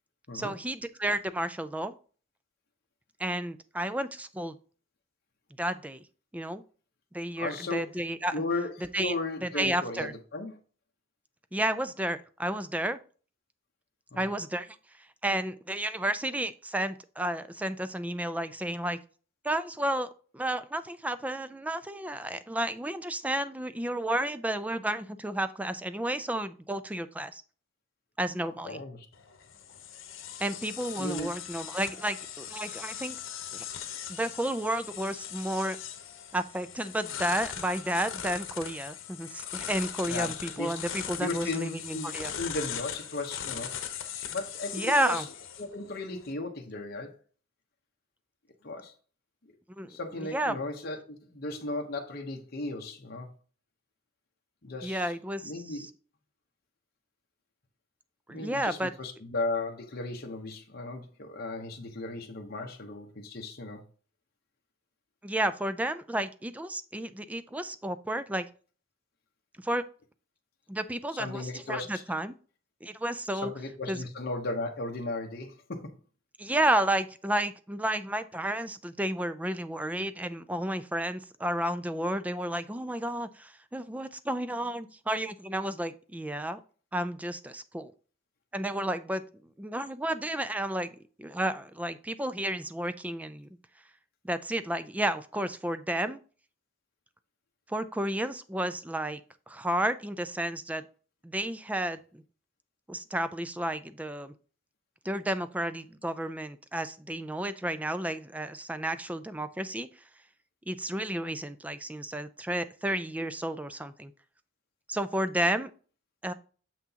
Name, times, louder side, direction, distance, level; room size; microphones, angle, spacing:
voice 1, 0.3-1.9 3.2-4.6 5.6-6.0 6.3-6.6 7.1-8.4 8.9-9.1 9.4-10.1 11.5-13.0 14.1-14.7 15.2-19.0 19.4-20.1 20.3-27.4 28.2-28.8 30.4-33.2 33.5-33.6 34.1-35.8 36.3-42.3 44.7-45.2 49.8-49.9 50.2-50.6 54.8-55.9 58.3-58.9 65.2-68.5 69.6-69.8 70.7-72.3 72.8-73.5 73.9-74.0 76.4-86.6 86.9-87.9 88.5-89.2 89.6-90.9 91.2-93.5 94.2-96.2 97.7-99.2 99.5-100.8 101.2-102.2 102.9-104.3 105.0-109.9 110.7-114.1 114.9-115.7 116.2-116.3, right 1 dB, 5° right, 0.3 m, -32 dB
voice 2, 7.4-7.8 8.3-10.6 14.1-14.3 28.5-29.1 31.0-31.3 40.1-40.7 41.2-43.8 44.3-45.2 45.6-47.2 48.6-48.9 49.9-53.3 54.6-55.1 55.4-55.9 58.3-63.8 71.1-72.0 73.3-75.9, left 2 dB, 50° left, 1.0 m, -36 dB
sound 1, 29.1-46.3, left 9 dB, 80° left, 1.0 m, -40 dB
6.9 x 6.0 x 2.9 m
head